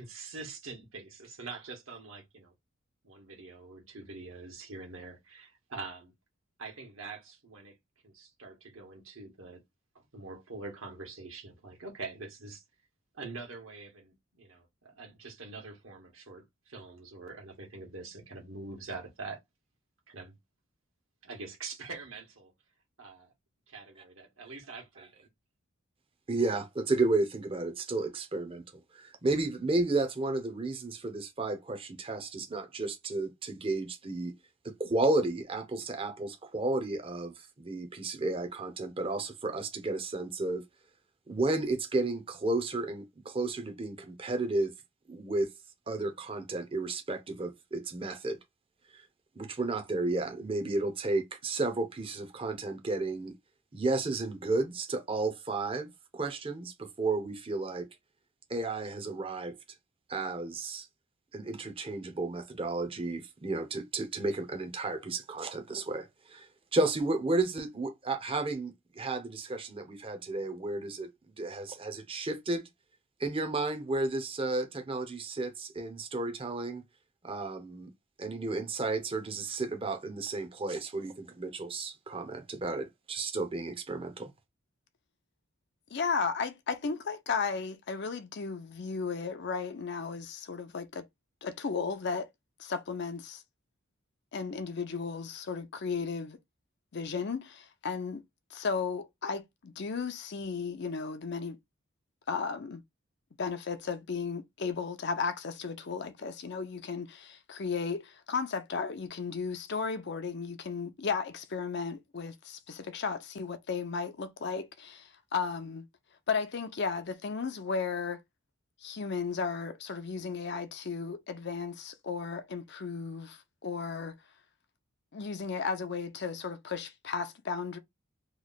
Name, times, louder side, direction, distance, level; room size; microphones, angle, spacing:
voice 1, 0.0-2.5 3.0-6.1 6.6-7.8 8.0-9.6 9.9-12.6 13.1-19.4 20.1-20.3 21.2-22.5 23.0-23.3 23.7-25.3, right 3 dB, 70° right, 1.4 m, -44 dB
voice 2, 26.3-28.6 28.9-34.3 34.6-40.6 41.3-44.7 45.1-45.5 45.9-48.4 48.9-49.0 49.4-53.3 53.7-57.9 58.5-59.5 60.1-60.9 61.3-71.1 71.4-72.7 73.2-76.8 77.2-77.9 78.2-84.3, right 2 dB, 25° right, 0.7 m, -32 dB
voice 3, 85.9-91.1 91.4-92.3 92.6-93.4 94.3-96.4 96.9-98.2 98.5-101.6 102.3-102.8 103.4-115.9 116.3-118.2 118.8-124.1 125.1-127.8, left 5 dB, 55° left, 0.5 m, -34 dB
3.1 x 2.3 x 4.0 m
head